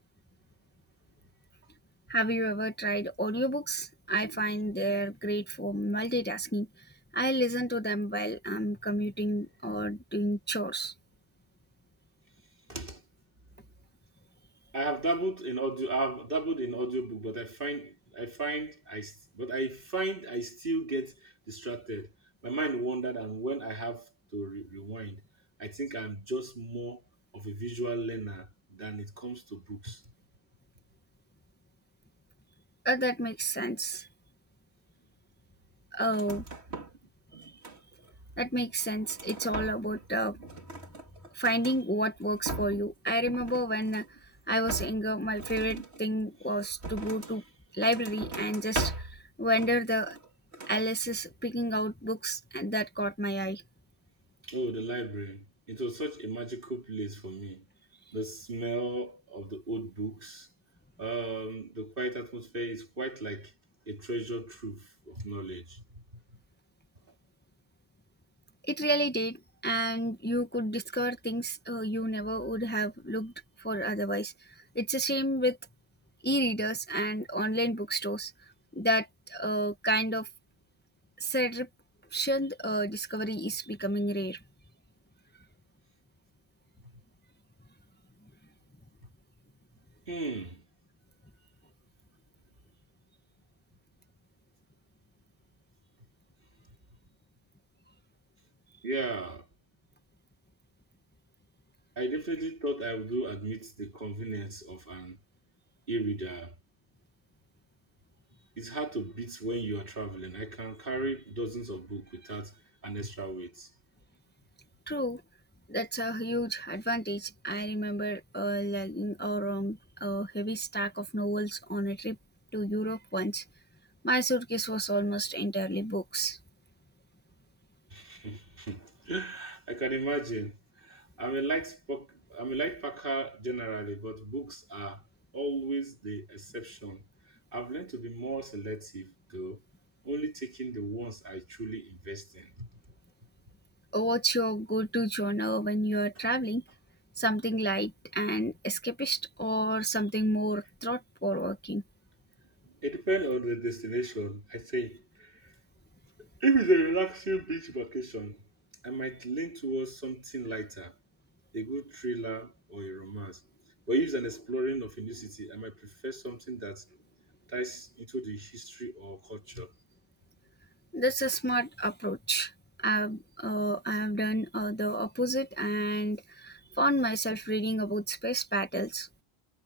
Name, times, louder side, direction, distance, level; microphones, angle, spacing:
voice 1, 2.1-6.7 7.1-10.9 32.8-34.1 35.9-36.4 37.3-37.5 38.4-40.4 41.3-44.0 44.5-47.4 47.7-50.2 50.7-53.6 68.6-73.3 73.6-75.6 76.2-78.3 78.7-80.3 81.2-81.7 82.1-84.4 114.9-115.2 115.7-122.2 122.5-123.4 124.0-126.4 143.9-146.6 147.2-151.8 170.9-172.5 172.8-179.2, right 1 dB, 10° left, 1.1 m, -30 dB
voice 2, 12.7-13.0 14.7-22.1 22.4-25.2 25.6-27.0 27.3-30.0 54.4-57.7 58.1-60.5 61.0-63.5 63.9-65.8 66.1-66.2 90.1-90.7 98.8-99.4 102.0-105.2 105.9-106.5 108.6-112.5 112.8-113.7 127.9-135.0 135.3-137.0 137.5-139.6 140.0-142.7 152.8-155.4 156.4-158.4 158.8-160.9 161.5-163.4 163.9-166.8 167.5-169.7, right 2 dB, 55° right, 3.8 m, -34 dB
sound 1, 36.1-37.0 37.3-38.1 38.6-40.1 40.3-41.8 42.2-42.9 43.2-44.2 44.6-47.4 47.8-49.2 49.5-50.3 50.5-50.9, right 2 dB, 75° right, 2.9 m, -39 dB
omnidirectional pair, 1.1 m